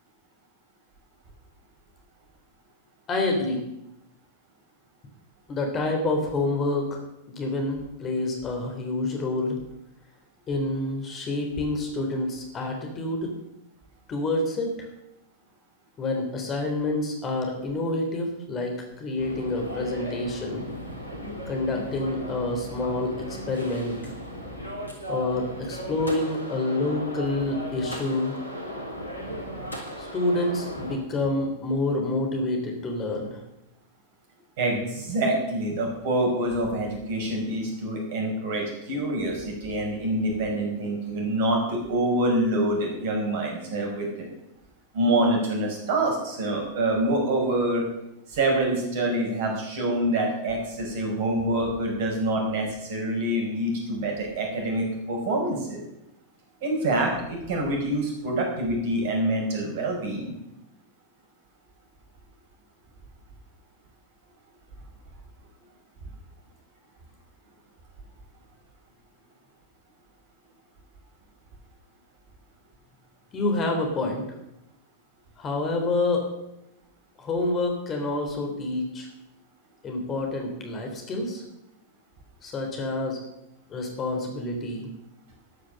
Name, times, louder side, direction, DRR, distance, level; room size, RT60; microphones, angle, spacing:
voice 1, 3.1-3.6 5.5-7.0 7.3-9.6 10.5-13.3 14.1-14.7 16.0-20.7 21.5-24.0 25.1-28.4 30.0-33.4 73.3-74.3 75.4-76.3 77.2-79.1 79.8-81.4 82.4-83.2 83.7-84.9, left 2 dB, 25° left, 2 dB, 3.5 m, -28 dB
sound 1, 19.2-31.0, equal, 85° left, 3.0 m, -36 dB
voice 2, 34.6-44.3 44.9-47.8 48.3-55.8 56.6-60.3, right 1 dB, 50° right, 1 dB, 5.4 m, -26 dB
13.0 x 10.0 x 6.5 m, 0.90 s
figure-of-eight pair, 90°, 0 cm